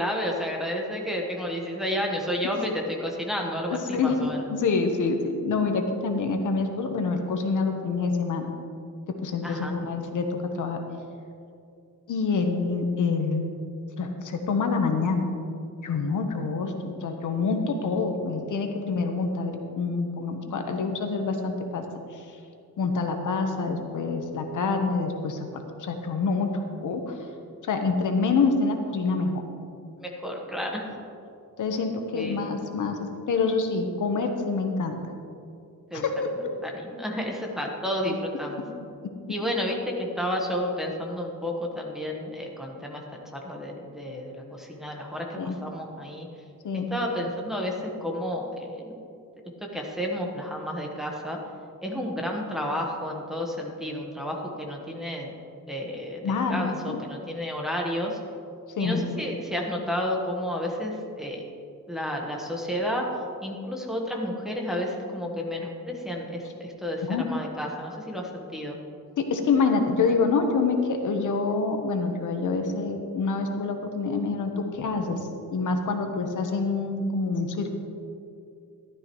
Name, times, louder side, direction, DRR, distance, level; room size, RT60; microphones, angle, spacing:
voice 1, 0.0-4.5 9.4-9.7 30.0-30.8 32.1-32.6 35.9-36.0 36.6-38.6 39.3-43.0 43.3-46.3 46.7-48.9 49.6-51.4 51.8-55.3 55.7-58.2 58.8-61.4 61.9-63.0 63.4-68.8, equal, ahead, -1 dB, 1.3 m, -31 dB
voice 2, 3.7-4.2 4.5-8.5 9.2-10.3 10.6-10.8 12.1-13.4 14.0-15.2 15.8-21.8 22.1-22.3 22.8-27.2 27.6-29.4 31.6-33.0 33.3-35.0 35.9-36.3 45.4-45.6 46.6-46.9 56.2-57.0 58.8-59.0 67.1-67.2 69.2-77.7, left 4 dB, 65° left, 4 dB, 1.1 m, -26 dB
14.0 x 12.5 x 3.1 m, 2.5 s
wide cardioid pair, 170°, 33 cm